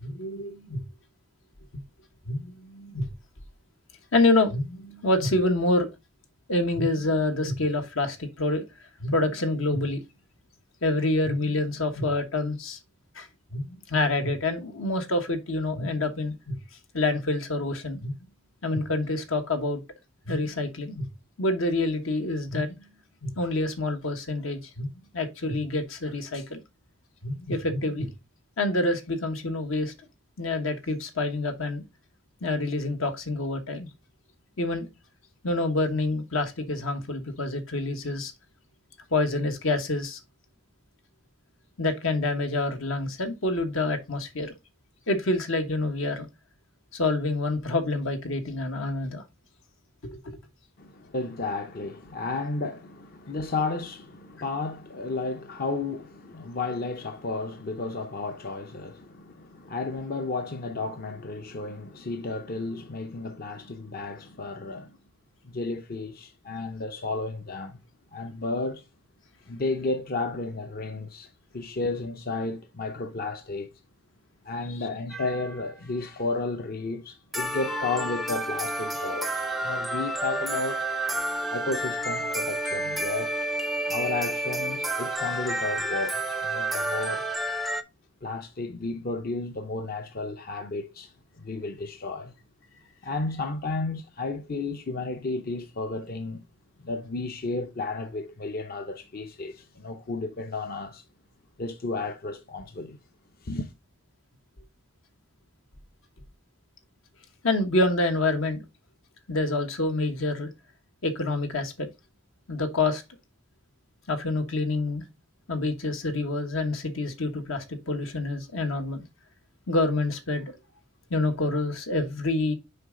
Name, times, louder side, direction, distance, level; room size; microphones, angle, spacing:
voice 1, 0.0-0.8 1.7-1.8 2.3-3.1 4.1-5.9 6.5-8.6 9.0-10.0 10.8-12.8 13.1-16.6 16.9-18.1 18.6-19.8 20.3-21.1 21.4-22.9 23.2-24.9 25.1-26.6 27.2-28.1 28.6-29.9 30.4-31.8 32.4-33.9 34.6-34.9 35.4-38.3 39.1-40.2 41.8-44.5 45.1-46.3 46.9-49.2 50.0-50.1 107.4-108.6 109.3-110.5 111.0-111.9 112.5-113.0 114.1-115.0 115.5-119.0 119.7-120.5 121.1-122.5, left 2 dB, 75° left, 1.3 m, -27 dB
voice 2, 50.8-65.0 65.4-67.8 68.1-68.8 69.5-73.7 74.4-80.8 81.5-83.3 83.9-87.2 88.2-92.3 93.0-96.4 96.8-101.0 101.6-103.0 103.4-103.7, left 3 dB, 45° left, 0.6 m, -33 dB
sound 1, 75.1-75.7 77.3-87.8, right 1 dB, ahead, 0.4 m, -30 dB
6.7 x 4.7 x 3.7 m
head